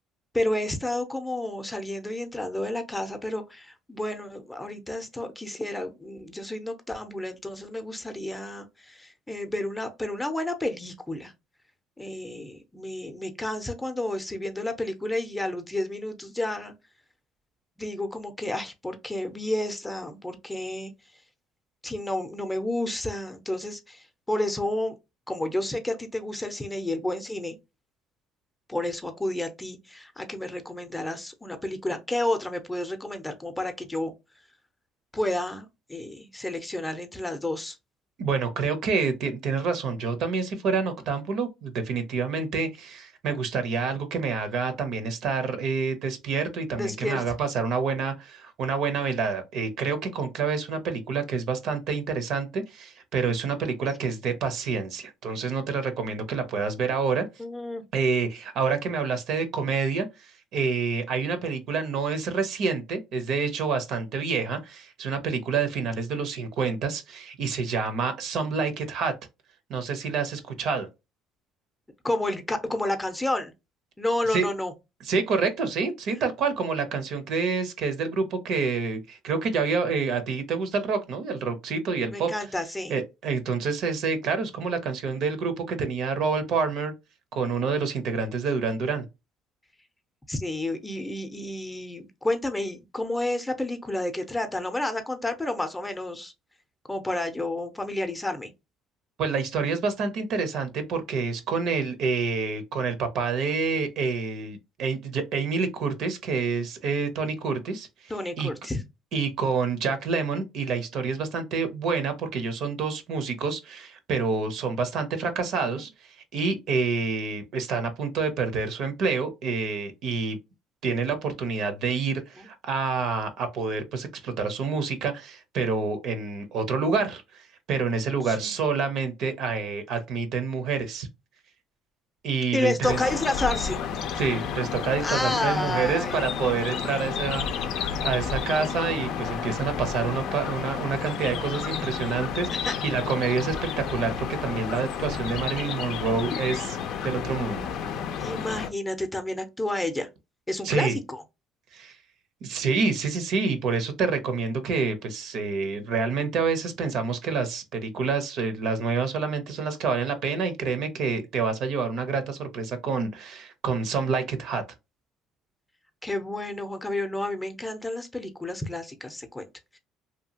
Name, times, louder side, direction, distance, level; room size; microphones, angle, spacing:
voice 1, 0.3-11.3 12.0-16.7 17.8-20.9 21.8-25.0 25.3-27.6 28.7-34.1 35.1-37.8 46.7-47.2 57.4-57.8 72.0-73.5 74.0-74.7 82.1-83.0 90.3-96.3 96.9-98.5 108.1-108.8 115.6-115.8 122.4-122.5 128.2-128.5 132.5-133.8 135.0-136.3 142.7-142.8 148.2-150.1 150.5-151.2 166.0-169.5, left 1 dB, 10° left, 0.6 m, -30 dB
voice 2, 38.2-57.3 57.9-69.1 69.7-70.9 74.3-74.5 75.0-82.3 82.9-86.9 87.3-89.1 99.2-108.1 108.4-108.5 109.1-120.4 120.8-131.1 132.2-133.0 134.2-137.4 137.9-146.8 147.0-147.6 150.6-151.0 151.7-152.0 152.4-164.6, right 5 dB, 65° right, 0.7 m, -28 dB
sound 1, 132.8-148.7, left 7 dB, 70° left, 0.4 m, -31 dB
2.8 x 2.3 x 2.7 m
supercardioid pair, 90°, 0 cm